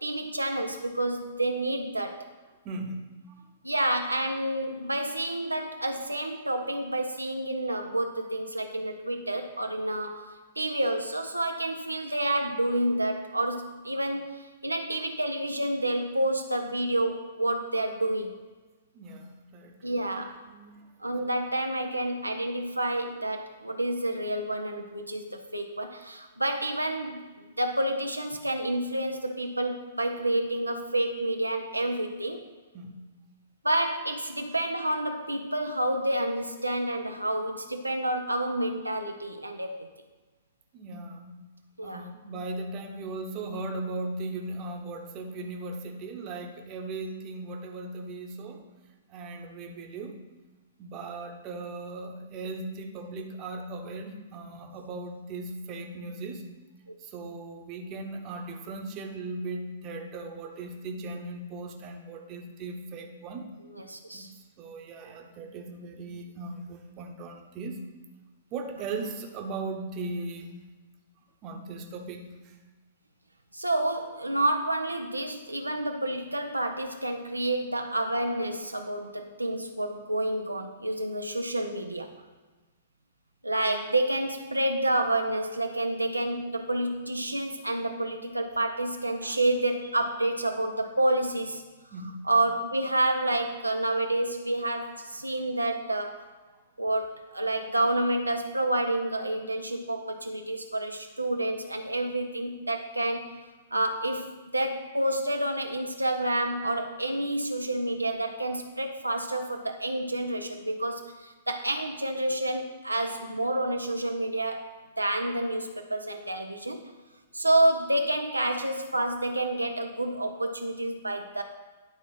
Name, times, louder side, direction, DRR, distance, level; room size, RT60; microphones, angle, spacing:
voice 1, 0.0-2.3 3.6-18.3 19.8-20.4 21.0-32.5 33.6-39.9 41.8-42.1 63.7-64.3 73.5-82.1 83.4-91.6 92.3-96.3 96.8-103.3 103.7-116.9 117.3-121.4, right 1 dB, 85° right, 5 dB, 0.6 m, -29 dB
voice 2, 2.6-3.4 18.9-20.9 21.2-21.4 32.7-33.1 34.5-34.6 40.7-41.5 41.8-48.7 49.1-50.2 50.8-56.5 57.0-63.5 64.1-64.3 64.6-67.8 68.5-70.6 71.4-72.5 89.2-89.4 91.9-92.3, right 2 dB, 30° right, 4 dB, 1.1 m, -38 dB
11.0 x 4.1 x 5.7 m, 1.3 s
figure-of-eight pair, 110°, 0 cm